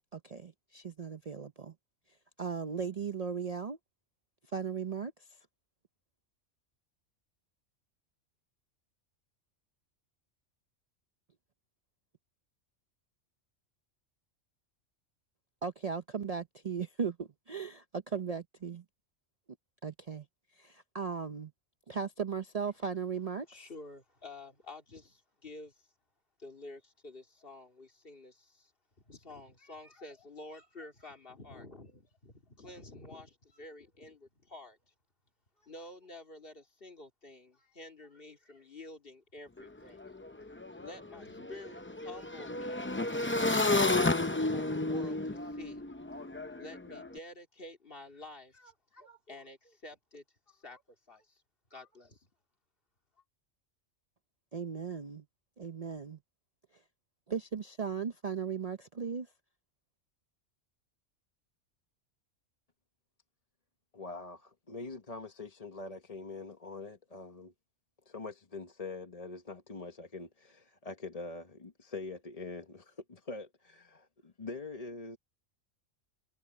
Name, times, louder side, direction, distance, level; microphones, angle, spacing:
voice 1, 0.1-1.7 2.4-3.8 4.5-5.3 15.6-18.8 19.8-20.3 20.6-21.5 21.9-23.5 54.5-55.2 55.6-56.2 57.3-59.3, right 6 dB, 40° right, 0.6 m, -37 dB
voice 2, 23.5-25.9 26.4-28.7 29.1-34.8 35.6-40.2 40.7-42.9 43.5-45.9 46.1-50.8 51.1-51.4 51.7-52.3, left 2 dB, 45° left, 2.9 m, -50 dB
Motorcycle / Engine, 39.6-39.7 39.9-47.1, left 2 dB, 15° left, 0.4 m, -32 dB
voice 3, 63.9-67.5 68.1-75.2, left 3 dB, 30° left, 1.2 m, -44 dB
omnidirectional pair, 1.3 m